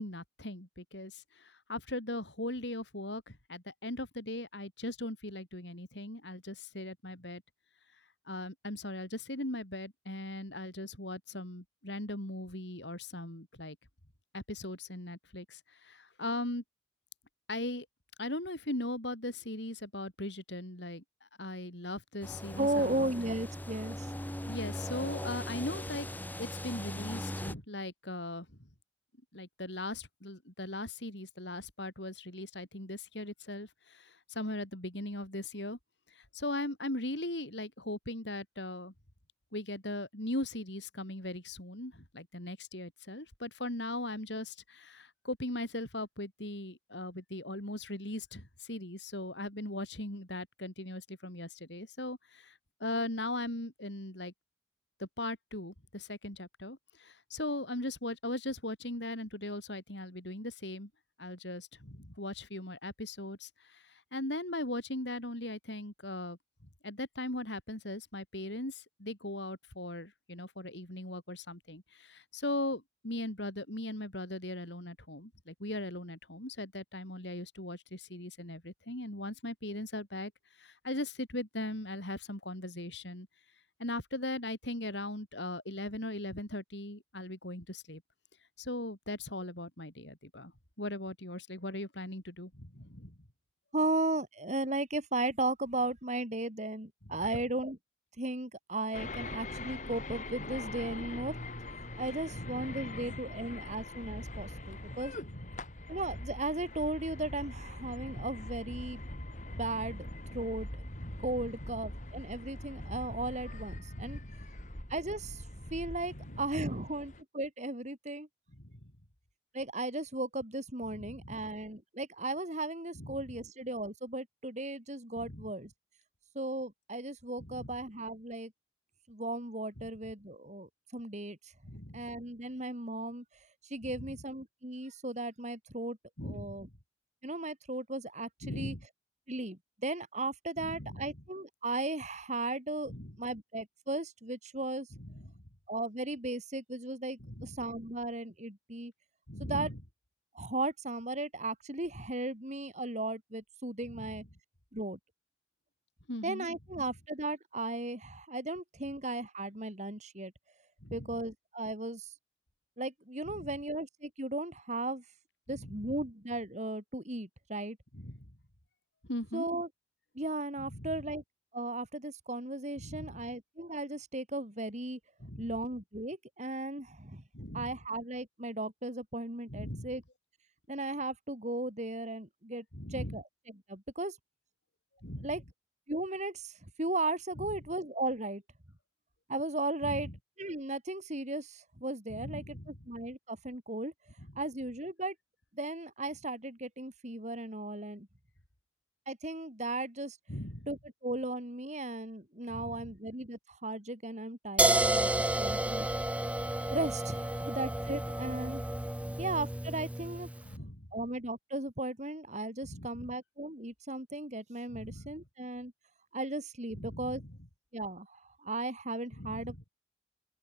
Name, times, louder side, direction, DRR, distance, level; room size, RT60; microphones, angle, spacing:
voice 1, 0.0-7.4 8.3-13.8 14.3-16.6 17.5-17.9 18.2-21.0 21.4-23.1 24.5-26.1 26.4-28.5 29.3-35.8 36.3-38.9 39.5-52.5 52.8-54.3 55.0-60.9 61.2-66.4 66.8-80.3 80.6-83.3 83.8-88.0 88.6-90.5 90.8-93.1 102.3-103.4 103.7-103.8 105.2-105.5 111.4-111.5 113.9-114.3 116.1-116.4 118.6-118.9 120.9-121.4 123.0-123.2 125.2-125.5 127.4-127.7 129.8-129.9 131.7-132.1 134.0-134.2 136.2-136.6 138.4-138.8 140.6-141.0 142.9-143.1 145.0-145.3 147.2-147.6 149.3-149.8 153.9-154.1 156.1-156.5 160.8-161.2 163.3-163.5 165.6-165.8 167.9-168.3 169.1-169.5 170.6-170.9 172.8-173.2 175.2-175.5 177.3-177.7 179.5-179.9 182.7-183.2 185.0-185.3 189.8-190.2 192.1-192.7 200.3-200.7 202.5-202.9 210.4-210.9 212.6-213.0 214.7-215.1 216.7-217.2 219.2-219.6, left 1 dB, 85° left, 6.1 m, -39 dB
sound 1, 22.2-27.5, equal, 10° left, 7.1 m, -40 dB
voice 2, 22.6-24.1 93.7-97.8 98.2-101.4 102.0-105.1 105.9-109.0 109.5-110.9 111.2-114.2 114.9-115.4 115.7-118.3 119.5-125.7 126.3-128.5 129.1-131.4 131.9-133.2 133.7-136.0 136.2-136.7 137.2-138.7 139.3-142.9 143.2-144.9 145.7-148.9 149.4-149.7 150.3-154.2 154.7-155.0 156.2-160.3 160.9-162.1 162.8-165.0 165.5-167.8 169.3-169.7 170.1-171.2 171.5-175.0 175.4-177.2 177.5-180.0 180.7-182.6 182.9-184.2 185.2-185.4 185.9-186.5 186.8-188.4 189.3-190.1 190.4-193.9 194.3-195.1 195.5-198.1 199.1-200.2 200.7-205.9 206.7-208.9 209.2-210.3 210.9-215.7 216.1-217.2 217.7-219.7, right 2 dB, 40° right, 4.9 m, -36 dB
sound 2, 98.9-117.2, left 1 dB, 45° left, 7.6 m, -43 dB
sound 3, 204.6-210.4, right 1 dB, 10° right, 1.9 m, -31 dB
open air
head